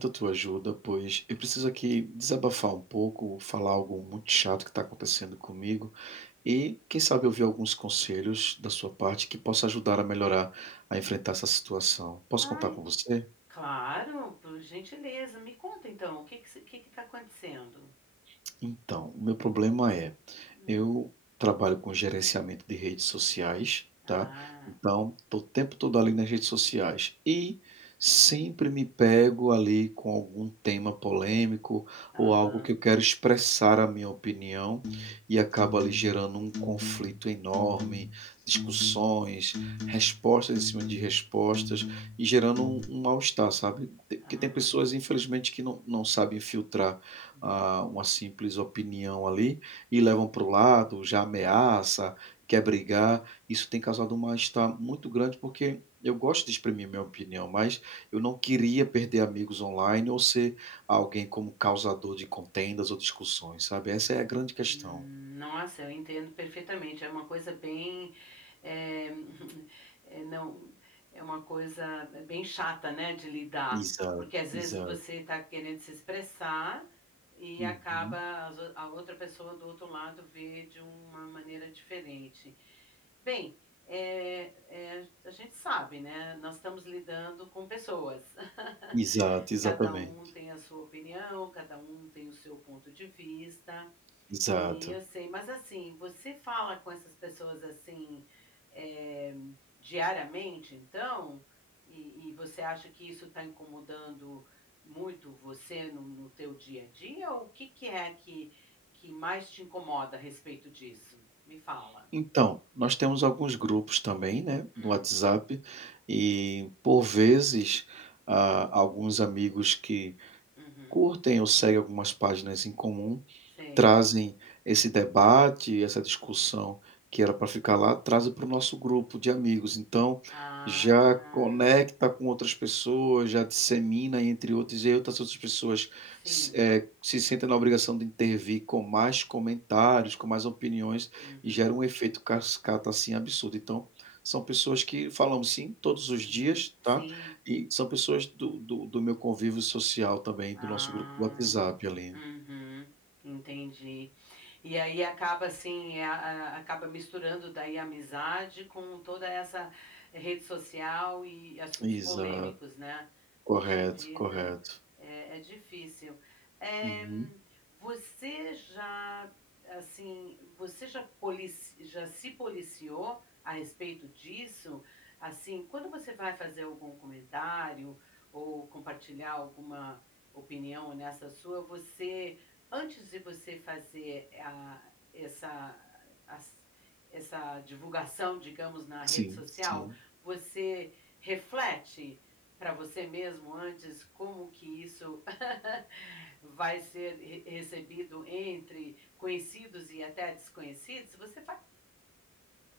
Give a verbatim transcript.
Da tua ajuda, pois eu preciso aqui desabafar um pouco, falar algo muito chato que está acontecendo comigo e, quem sabe, ouvir alguns conselhos da sua parte que possa ajudar a melhorar, a enfrentar essa situação. Posso contar com Ai, você? claro, por gentileza. Me conta então, o que que se que que tá acontecendo? Então, o meu problema é, Hum. eu trabalho com gerenciamento de redes sociais, tá? Ah, Então, tô o tempo todo ali nas redes sociais e sempre me pego ali com algum tema polêmico ou algo que aham. eu quero expressar a minha opinião e acaba ali gerando um conflito enorme, discussões, respostas em cima de respostas e gerando um, um mal-estar, sabe? Te- Porque tem Ah, pessoas, infelizmente, que não, não sabem filtrar ah, uma simples opinião ali e levam para o lado, já ameaça, quer brigar. Isso tem causado um mal-estar muito grande, porque eu gosto de exprimir minha opinião, mas eu não queria perder amigos online ou ser alguém como causador de contendas ou discussões, sabe? Essa é a grande questão. hum, nossa, eu entendo perfeitamente. É uma coisa bem, eh, eh, não é uma coisa bem chata, né, de lidar, Exato, porque às vezes exato. você está querendo se expressar e Uhum. acaba as o a outra pessoa do outro lado vê de uma maneira diferente. Bem, eh eh, a gente sabe, né, nós estamos lidando com pessoas. Exato, Cada um exatamente. tem a sua opinião, cada um tem o seu ponto de vista, e eu Exato. sei. Mas, assim, você fala com essas pessoas, assim, eh, diariamente, então? E e você acha que isso está incomodando muito você no no teu dia a dia, ou o que que é que que mais te incomoda a respeito disso? Me fala. Então, nós temos alguns grupos também, né, no Hum, WhatsApp, e por vezes, ah, alguns amigos que uhum, curtem ou seguem algumas páginas em comum, sei. trazem esse debate, essa discussão que era para ficar lá, trazem para o nosso grupo de amigos. Então, já Ah, conecta com outras pessoas, já dissemina entre outros, e outras outras pessoas se sim. eh, se sentem na obrigação de intervir com mais comentários, com mais opiniões, e gera um Uhum. efeito cascata, assim, absurdo. Então, são pessoas que falamos sim, todos os Sim, dias, tá, sim. e são pessoas do do do meu convívio social também, do nosso grupo do Ah, WhatsApp ali. uhum, entendi. E aí acaba assim, a a acaba misturando daí a amizade com toda essa rede social e assuntos Exato, polêmicos, né. Puxa correto, vida, correto. é é difícil. Eh, Uhum. você já, assim, você já polici já se policiou a respeito disso? Assim, quando você vai fazer algum comentário ou compartilhar alguma opinião nessa sua, você antes de você fazer a essa as essa divulgação, digamos, na rede Sim, social, sim. você reflete para você mesmo antes como que isso vai ser re recebido entre conhecidos e até desconhecidos? Você faz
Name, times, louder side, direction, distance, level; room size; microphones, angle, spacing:
voice 1, 0.0-13.2 18.6-21.1 21.4-23.8 24.1-24.5 24.8-44.0 44.4-65.0 73.7-74.2 74.5-75.0 77.6-77.7 78.0-78.1 88.9-90.1 94.3-94.8 112.1-120.4 120.9-123.2 123.8-126.7 127.1-152.2 161.8-162.5 163.5-164.8 166.8-167.3 189.1-189.4 189.7-189.9, right 4 dB, 30° right, 0.4 m, -28 dB
voice 2, 12.4-12.8 13.5-17.9 20.5-21.0 24.0-24.7 32.1-32.7 44.2-44.8 47.3-47.5 64.7-73.8 74.2-76.8 77.3-82.9 83.2-83.5 83.9-93.8 94.5-99.5 99.8-101.4 101.9-104.6 104.8-112.1 114.7-115.1 120.6-121.0 123.6-123.9 130.3-131.7 136.2-136.6 141.2-141.7 146.1-147.3 150.5-151.8 152.1-152.9 153.2-163.0 163.6-164.5 165.0-167.4 167.8-169.3 169.6-173.2 173.4-180.0 180.5-184.8 185.1-186.0 186.3-186.5 187.1-192.1 192.6-201.5, equal, 5° left, 1.7 m, -40 dB
sound 1, 34.8-35.2 35.5-36.2 36.5-37.2 37.5-38.2 38.5-39.2 39.5-40.2 40.6-41.2 41.5-42.2 42.6-42.8, left 5 dB, 55° left, 1.0 m, -37 dB
5.0 x 2.3 x 3.9 m
head